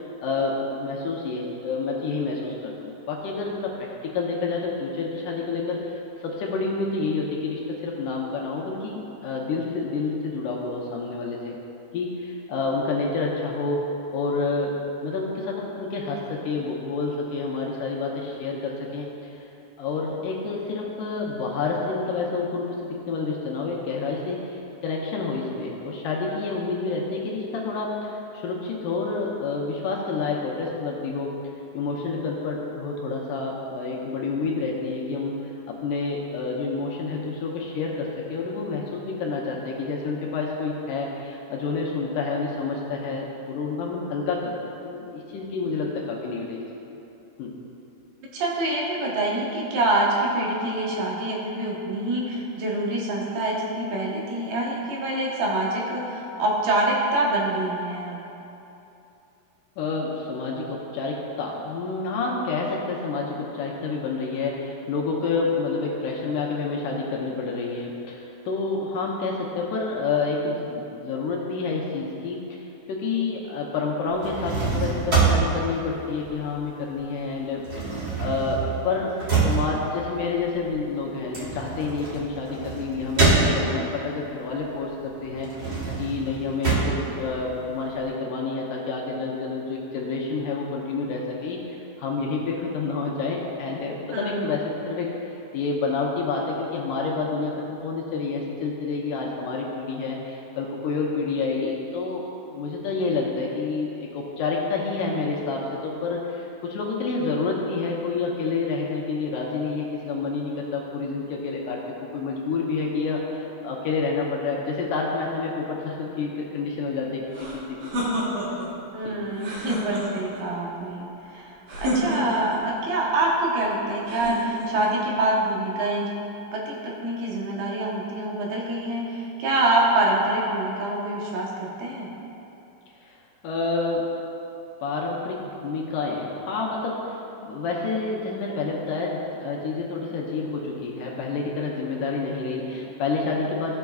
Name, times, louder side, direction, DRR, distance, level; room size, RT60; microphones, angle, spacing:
voice 1, 0.2-11.6 11.9-19.5 19.8-31.3 31.7-35.6 35.8-44.6 44.8-46.6 46.9-47.0 47.4-47.5 59.8-72.6 72.9-102.2 102.5-117.8 119.0-119.2 122.0-122.3 133.0-133.2 133.4-134.1 134.8-143.7, left 4 dB, 75° left, -2 dB, 2.1 m, -29 dB
voice 2, 48.3-58.2 94.1-94.5 118.9-126.2 126.5-132.1, right 1 dB, 90° right, -3 dB, 3.0 m, -26 dB
sound 1, 74.1-76.9 77.2-84.0 84.5-88.0, right 4 dB, 40° right, 2.5 m, -26 dB
sound 2, 117.3-118.7 119.3-120.4 121.7-122.6 124.1-124.9, equal, 65° right, 2.7 m, -29 dB
14.5 x 6.2 x 2.3 m, 2.9 s
omnidirectional pair, 4.1 m